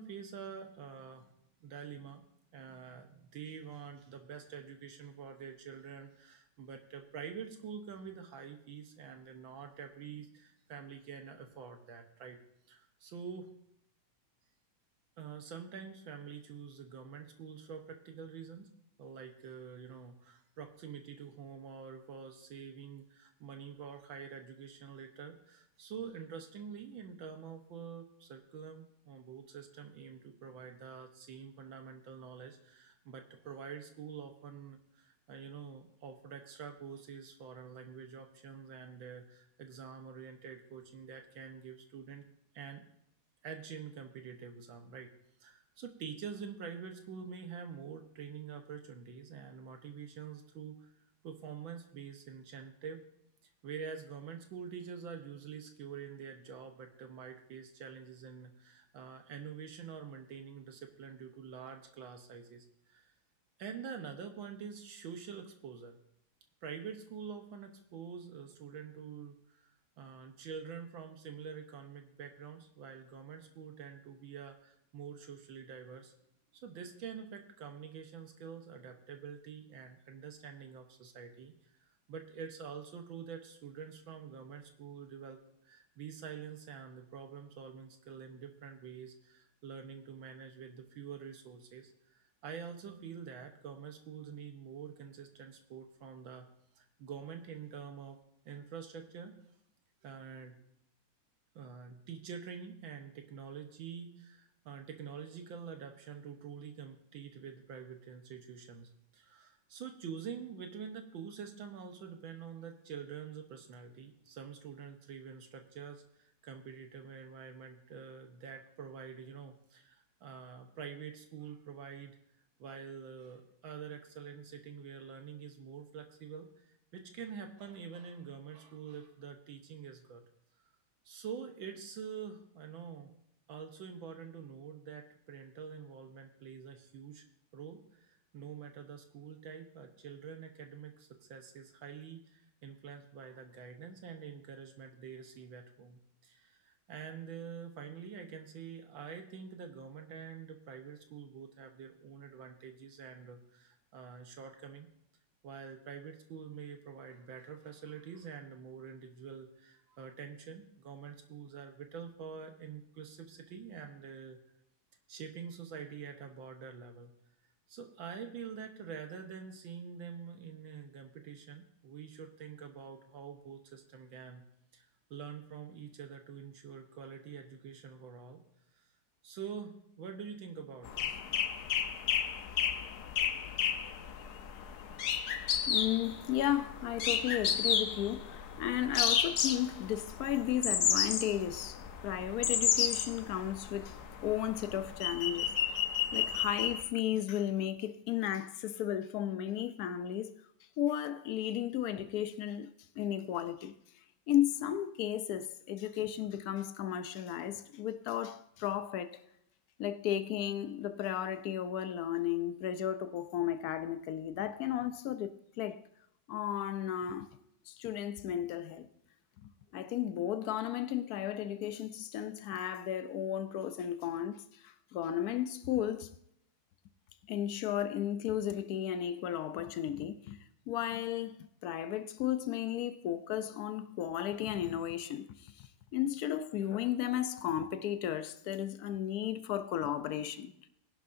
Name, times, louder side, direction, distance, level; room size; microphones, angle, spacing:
voice 1, 0.0-1.3 1.6-2.2 2.5-12.4 12.7-13.5 15.2-18.7 19.0-42.3 42.5-42.9 43.4-45.1 45.4-50.9 51.2-53.1 53.4-63.1 63.6-66.0 66.6-76.1 76.6-81.5 81.8-96.5 96.7-98.2 98.4-99.4 100.0-100.6 101.5-122.2 122.6-126.5 126.9-130.2 131.0-133.1 133.5-137.2 137.5-154.9 155.4-164.4 165.1-167.1 167.7-174.4 174.7-178.4 178.7-178.9 179.2-181.2, right 7 dB, 75° right, 1.7 m, -46 dB
sound 1, 180.8-196.8, left 8 dB, 65° left, 1.1 m, -32 dB
voice 2, 185.7-195.5 196.1-200.4 200.8-202.7 203.0-203.7 204.3-209.2 209.8-215.8 216.3-217.3 217.7-218.9 219.4-226.1 227.3-230.4 230.7-240.5, left 11 dB, 80° left, 0.8 m, -34 dB
19.0 x 11.0 x 2.6 m
omnidirectional pair, 2.2 m